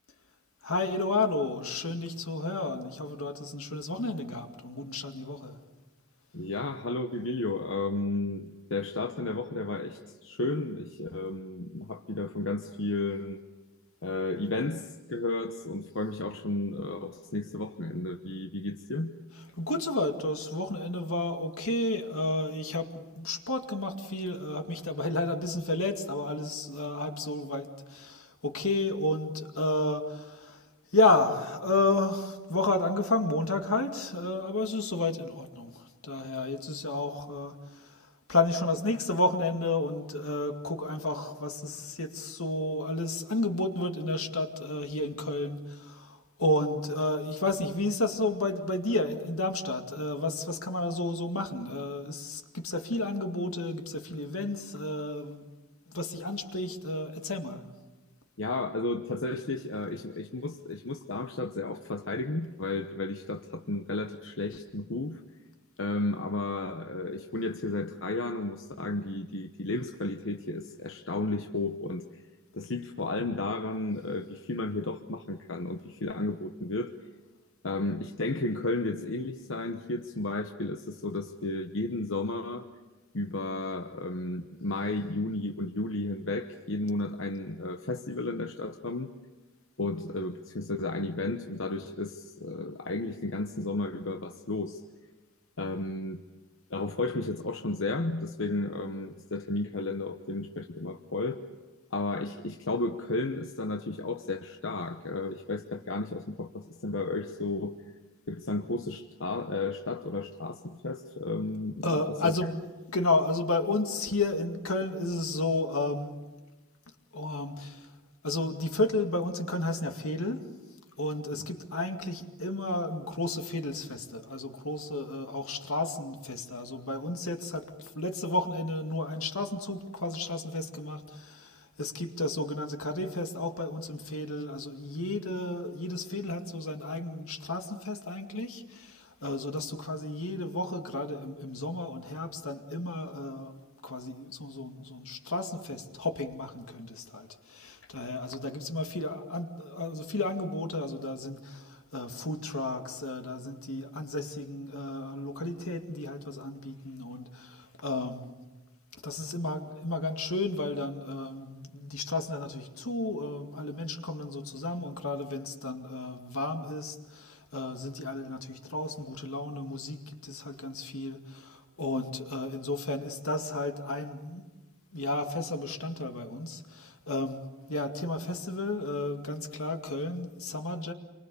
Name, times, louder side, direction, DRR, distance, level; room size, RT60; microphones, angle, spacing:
voice 1, 0.6-5.6 19.3-30.6 30.9-38.0 38.3-55.5 55.9-57.6 111.8-112.7 112.9-116.2 117.1-117.9 118.2-120.4 121.0-127.7 127.9-143.5 143.8-158.2 159.0-174.5 174.9-180.9, left 2 dB, 80° left, 5 dB, 2.2 m, -32 dB
voice 2, 6.3-13.4 14.0-19.2 58.4-65.2 65.8-72.2 72.5-76.9 77.6-82.7 83.1-89.1 89.8-94.8 95.6-96.2 96.7-101.4 101.9-107.8 108.3-112.3, left 2 dB, 60° left, 5 dB, 1.1 m, -33 dB
28.5 x 24.0 x 7.0 m, 1.2 s
head